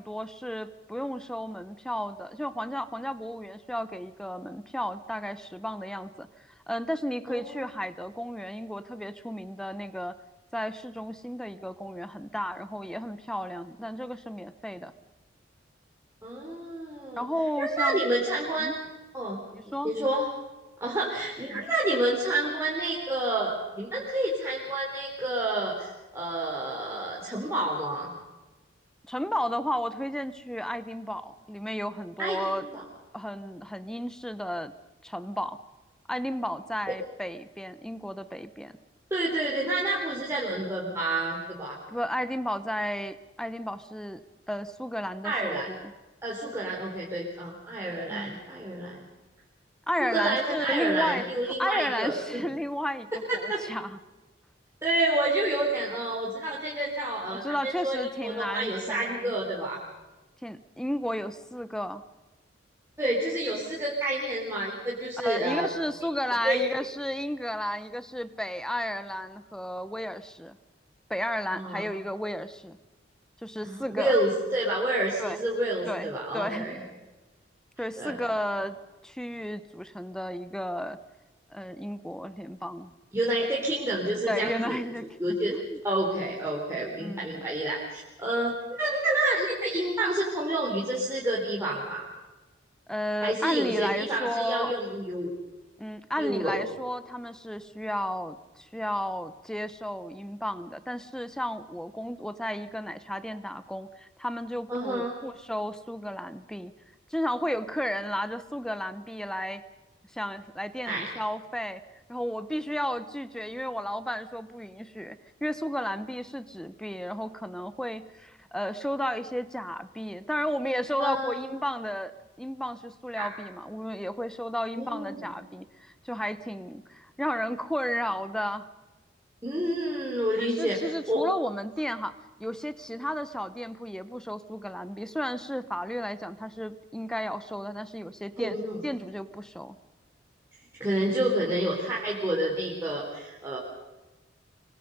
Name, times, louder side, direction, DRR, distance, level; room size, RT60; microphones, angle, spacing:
voice 1, 0.0-6.3 6.7-10.2 10.5-14.9 17.2-18.0 18.6-18.7 19.6-19.9 21.5-21.6 29.1-32.7 33.1-34.7 35.0-35.6 36.1-38.8 41.9-44.2 44.5-45.9 48.1-48.4 49.9-54.0 57.3-59.3 60.4-62.0 65.2-70.6 71.1-72.8 73.4-74.1 75.2-75.4 75.9-76.9 77.8-78.8 79.0-81.0 81.5-82.9 84.3-85.8 87.0-87.5 92.9-94.7 95.8-106.7 107.1-109.6 110.1-111.8 112.1-128.7 130.4-138.6 138.8-139.8, equal, 5° left, 13 dB, 0.9 m, -33 dB
voice 2, 7.3-7.6 16.2-17.3 17.6-18.9 19.1-20.2 20.8-28.2 32.2-32.8 39.1-41.8 45.2-45.7 46.2-49.0 50.0-52.4 53.3-53.6 54.8-59.8 63.0-65.7 66.4-66.6 71.5-71.9 73.6-76.8 78.0-78.2 83.1-84.8 85.2-85.5 85.8-92.0 93.2-95.3 96.2-96.6 104.7-105.2 110.9-111.1 121.0-121.5 123.2-123.3 124.8-125.3 129.4-131.2 138.4-138.8 140.8-143.6, right 1 dB, 15° right, -5 dB, 4.0 m, -29 dB
25.0 x 25.0 x 5.4 m, 1.1 s
head